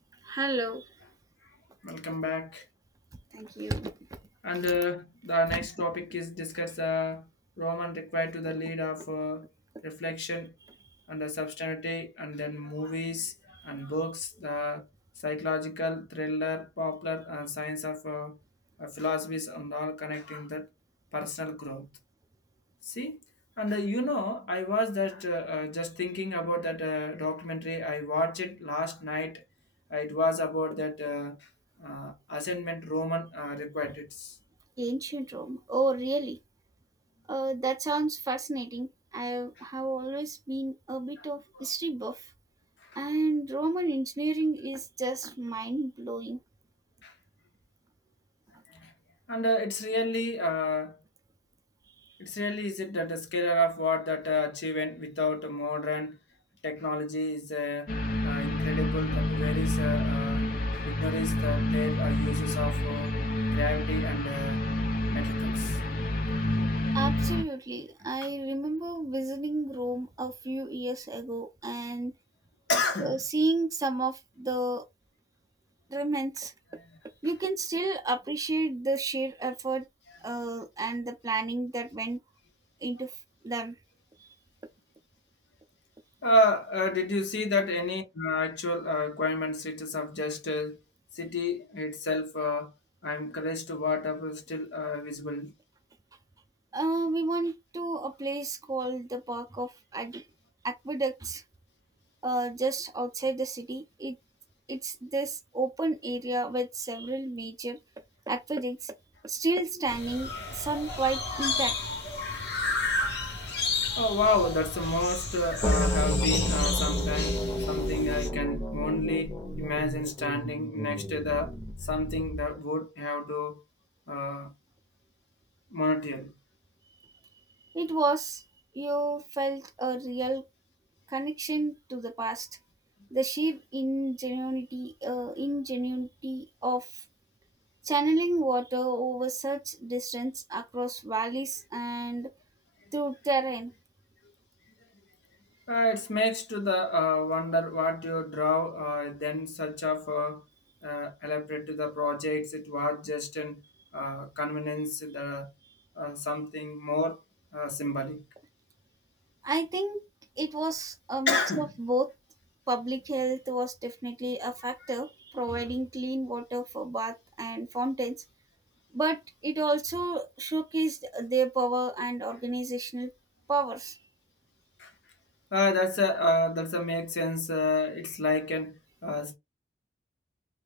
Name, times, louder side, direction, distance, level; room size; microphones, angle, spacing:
voice 1, 0.2-0.9 3.3-3.9 5.5-5.6 13.6-13.7 34.8-36.4 37.3-38.9 39.1-42.3 43.0-46.4 66.9-72.1 73.0-74.8 75.9-76.5 77.2-79.9 80.2-82.2 82.8-83.1 83.4-83.7 84.2-84.3 96.7-100.2 100.6-101.4 102.2-104.2 104.7-107.8 108.3-108.9 109.2-111.7 127.7-128.4 128.7-130.4 131.1-132.5 133.1-137.0 137.8-142.3 142.9-143.7 159.4-160.0 160.4-162.1 162.7-168.2 168.9-173.1 173.5-174.0, right 2 dB, 20° right, 0.4 m, -31 dB
voice 2, 1.8-2.6 4.4-7.2 7.6-9.5 9.8-10.5 11.1-13.3 13.6-14.9 15.2-18.4 18.8-20.7 21.1-21.9 22.9-23.2 23.6-29.4 29.9-31.4 31.8-34.3 41.2-41.3 42.9-43.0 47.0-47.1 48.8-48.9 49.3-51.0 52.2-56.2 56.6-57.9 58.2-60.5 60.8-63.1 63.5-64.7 65.1-65.8 72.7-73.2 76.8-76.9 86.2-90.8 91.1-92.7 93.0-95.5 114.0-117.4 117.7-121.5 121.9-123.6 124.1-124.5 125.7-126.3 145.7-150.4 150.8-153.6 153.9-155.5 156.0-157.2 157.5-158.2 161.3-161.7 174.8-174.9 175.5-179.3, left 2 dB, 85° left, 1.0 m, -30 dB
sound 1, 57.9-67.4, left 1 dB, 50° left, 0.6 m, -28 dB
sound 2, 109.9-118.3, left 3 dB, 70° left, 1.1 m, -32 dB
sound 3, 115.6-122.5, equal, 25° left, 0.9 m, -31 dB
3.2 x 2.3 x 3.4 m
head